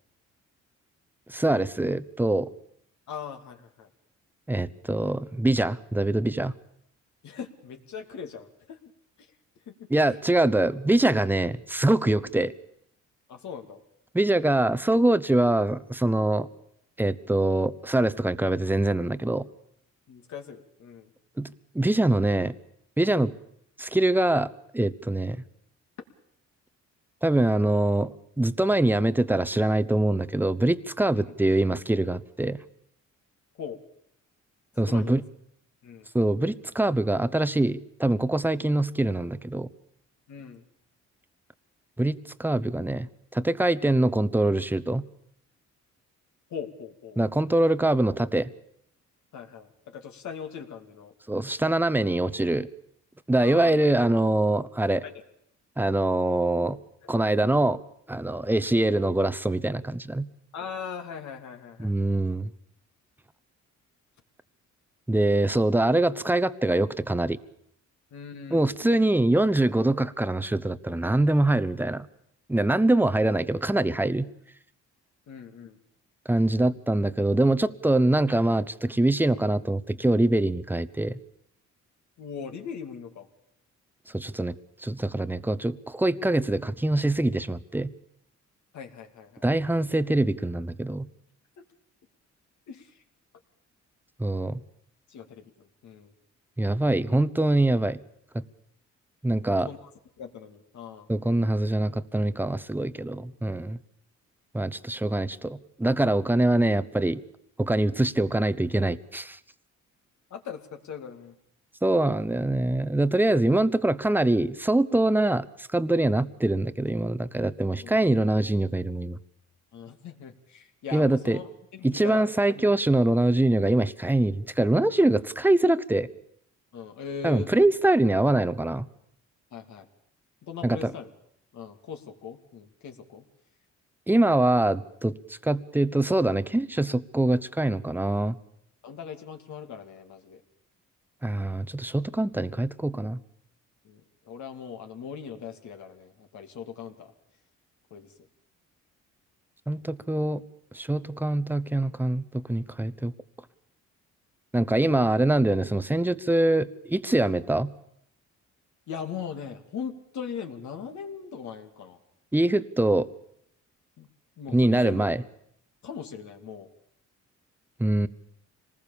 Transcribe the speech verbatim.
スアレスと、ああ、はいはいはい。えっと、ビジャダビド・ビジャ。めっちゃくれじゃん。いや、違うんだ。ビジャがね、すごく良くて。あ、そうなんだ。ビジャが、総合値は、その、えっと、スアレスとかに比べて全然なんだけど、使いやすい。うん。ビジャのね、ビジャのスキルが、えっとね、多分あの、ずっと前にやめてたら知らないと思うんだけど、ブリッツカーブっていう今スキルがあって、ほう。そう、そのブリ、それは何？うん。そう、ブリッツカーブが新しい、多分ここ最近のスキルなんだけど、うん。ブリッツカーブがね、縦回転のコントロールシュート。だかほうほうほらコントロールカーブの縦、う。はいはい。なんかちょっと下に落ちる感じの。そう、下斜めに落ちる。だからいわゆある、あのーあれ、あのーこの間の、あの、エーシーエル のゴラッソみたいな感じだね。あ、ああ、はいはいはいはいうーはい。ん。で、そうだ、あれが使い勝手が良くてかなり。うもう普ーん。通によんじゅうごど角からのシュートだったら何でも入るみたいな。いや、何でもは入らないけど、かなり入るうんうん。感じだったんだけど、でもちょっとなんかまあちょっと厳しいのかなと思って今日リベリーに変えて、うお、リベリーもいいのか。そう、ちょっとね、ちょっとだからね、こうちょ、ここいっかげつで課金をしすぎてしまって、はいはいはいはい。大反省テレビくんなんだけど、そ千葉テレビくん。うん。う、やばい、本当にやばい。かなんか、こんな好きだったのに。ああ。こんなはずじゃなかったのに感はすごいけど、うん。まあちょっとしょうがない、ちょっと。だからお金はね、やっぱり他に移しておかないといけない。あったら使っちゃうからね。そうなんだよね。だとりあえず今のところはかなり相当なスカッドにはなってるんだけど、今の段階。だってもう控えにロナウジーニョがいるもん、今。うん。いや、今だってもうその点見たら、一番最強種のロナウジーニョが今控えにいる。てか、ロナウジーニョが使いづらくて、うん、多分プレイええスタイルに合わないのかな。はいはい。どんななんかた、プレイスタイル？うん、攻守速攻？うん、剣速攻？今はどっちかっていうと、そうだね、堅守速攻が近いのかな。あんたが一番決まるからね、マジで。ああ、ちょっとショートカウンターに変えとこうかな。うん、俺はもう、あの、モーリーニョ大好きだからね、やっぱりショートカウンター、これですよ。監督をショートカウンター系の監督に変えておこうかな。なんか今あれなんだよね、その戦術、いつやめた？いや、もうね、本当にね、もうななねんとか前かな。e フットもうになるそれ前。かもしれない、もうん。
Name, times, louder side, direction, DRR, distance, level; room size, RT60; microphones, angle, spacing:
voice 1, 1.3-2.5 4.5-6.5 9.9-12.5 14.1-16.5 17.0-19.5 21.4-22.5 23.0-23.3 23.8-25.4 27.2-32.6 34.8-35.2 36.1-39.7 42.0-43.1 43.3-45.1 47.2-48.5 51.3-52.7 53.3-55.0 55.8-56.8 57.1-57.8 58.1-60.3 61.8-62.5 65.1-67.4 68.5-72.1 72.5-74.3 76.2-81.2 84.1-87.9 89.4-91.1 94.2-94.6 96.6-98.0 98.3-98.4 99.2-99.7 101.1-103.8 104.5-107.2 107.6-109.4 111.8-119.2 120.9-121.4 121.8-126.1 127.2-128.9 130.6-130.9 134.1-138.4 141.2-143.2 149.7-150.4 150.7-153.1 154.5-157.7 162.3-163.1 164.5-165.2 167.8-168.1, right 1 dB, 5° right, 15 dB, 0.9 m, -24 dB
voice 2, 3.1-3.9 7.2-8.8 9.7-9.9 13.3-13.8 20.1-21.1 31.2-31.3 33.6-33.8 34.7-35.2 35.8-36.1 40.3-40.6 46.5-47.2 49.3-51.1 53.4-53.9 55.0-55.2 57.0-57.1 57.4-57.6 60.5-61.9 68.1-68.7 75.3-75.8 82.2-83.3 88.7-89.4 91.6-91.7 92.7-93.0 95.1-96.1 99.6-99.9 100.2-101.1 110.3-111.3 117.8-117.9 119.7-122.3 122.5-122.6 126.7-127.5 129.5-129.9 130.4-131.1 131.5-133.2 138.8-140.4 143.8-147.1 147.9-148.1 154.7-155.1 158.9-162.0 164.0-164.1 164.4-165.0 165.8-166.7, left 7 dB, 70° left, 5 dB, 2.6 m, -40 dB
26.0 x 19.5 x 7.1 m, 0.73 s
cardioid pair, 90°, 30 cm